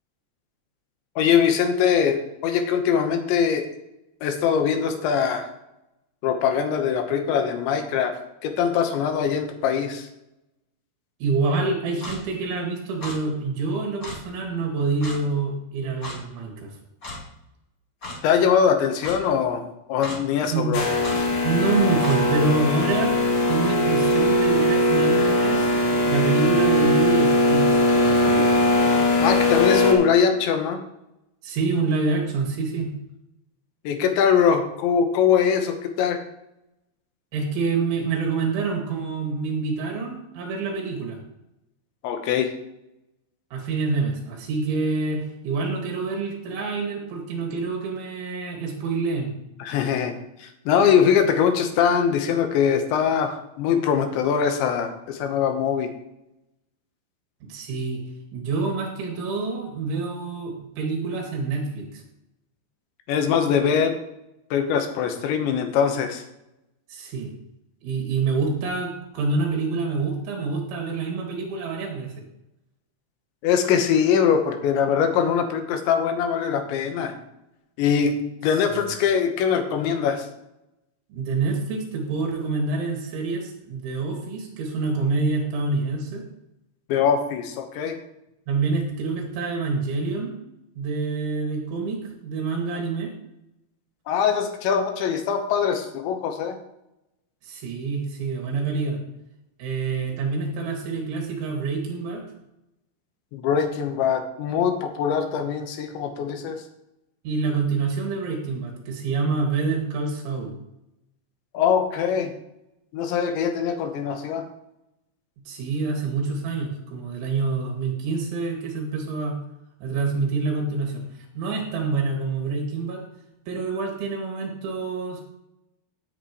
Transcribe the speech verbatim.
Oye, Vicente, oye que últimamente he estado viendo esta propaganda de la película de Minecraft. ¿Qué tanto ha sonado allá en tu país? Igual hay gente que la ha visto, pero yo en lo personal no he podido ir a ver Minecraft. ¿Te ha llamado la atención o, o ni eso, bro? Mm, No mucho, pero ahora tengo la intención de ver finalmente la película de Lilo y Stitch, ¿cachai? Ah, que también es un live action, ¿no? Sí, un live action, sí, sí. ¿Y qué tal, bro? ¿Cómo, cómo es o qué tal? Es que me, me recomendaron, como me invitaron a ver la película Ok. a fines de mes. Así que igual no quiero ver el tráiler porque no quiero que me spoileen. No, y fíjate que muchos están diciendo que está muy prometedora esa, esa nueva movie. Sí, yo más que todo veo películas en Netflix. Es más de ver películas por streaming, entonces. Sí. Y, y me gusta, cuando una película me gusta, me gusta ver la misma película varias veces. Es que sí, bro, porque la verdad cuando una película está buena vale la pena. ¿Y de Netflix Sí. qué, qué me recomiendas? De Netflix te puedo recomendar en series The Office, que es una comedia estadounidense. The Office, ¿ok? También es- creo que está Evangelion, de, de cómic, de manga anime. Ah, he escuchado mucho y están padres sus dibujos, ¿eh? Sí, sí, de buena calidad. Eh, también está la serie clásica Breaking Bad. Breaking Bad, muy popular también, sí, como tú dices. Y la continuación de Breaking Bad, que se llama Better Call Saul. Ok, no sabía que ya tenía continuación. Sí, de hace muchos años, como del año dos mil quince que se empezó a, a transmitir la continuación. No es tan buena como Breaking Bad, pero igual tiene momentos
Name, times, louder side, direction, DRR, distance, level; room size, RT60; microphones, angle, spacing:
voice 1, 1.2-3.7 4.2-5.5 6.2-10.1 18.2-20.8 29.2-30.8 33.8-36.2 42.0-42.5 49.6-50.1 50.4-55.9 63.1-63.9 64.5-66.3 73.4-77.2 77.8-78.2 78.4-80.3 86.9-88.0 94.1-96.6 99.9-100.0 103.3-106.6 111.5-112.3 112.9-114.4, left 7 dB, 80° left, 6 dB, 3.2 m, -22 dB
voice 2, 11.2-16.7 20.5-20.7 21.4-23.1 23.5-25.7 26.1-28.5 31.4-32.9 37.3-41.2 43.5-49.3 57.4-58.0 58.3-62.0 66.9-67.3 67.8-72.1 78.7-78.9 81.1-86.2 88.5-90.4 90.8-93.1 97.4-99.0 99.6-102.2 107.2-110.5 115.5-119.3 119.8-121.0 121.4-123.0 123.5-125.2, right 4 dB, 75° right, 1 dB, 4.6 m, -27 dB
Clock, 12.0-12.2 13.0-13.2 14.0-14.2 15.0-15.2 16.0-16.2 17.0-17.2 18.0-18.2 19.0-19.2 20.0-20.2 21.0-21.2 22.0-22.2, left 2 dB, 45° left, 1.1 m, -34 dB
sound 1, 20.7-29.9, left 1 dB, 60° left, 3.1 m, -20 dB
16.5 x 8.0 x 3.1 m, 0.87 s
omnidirectional pair, 5.5 m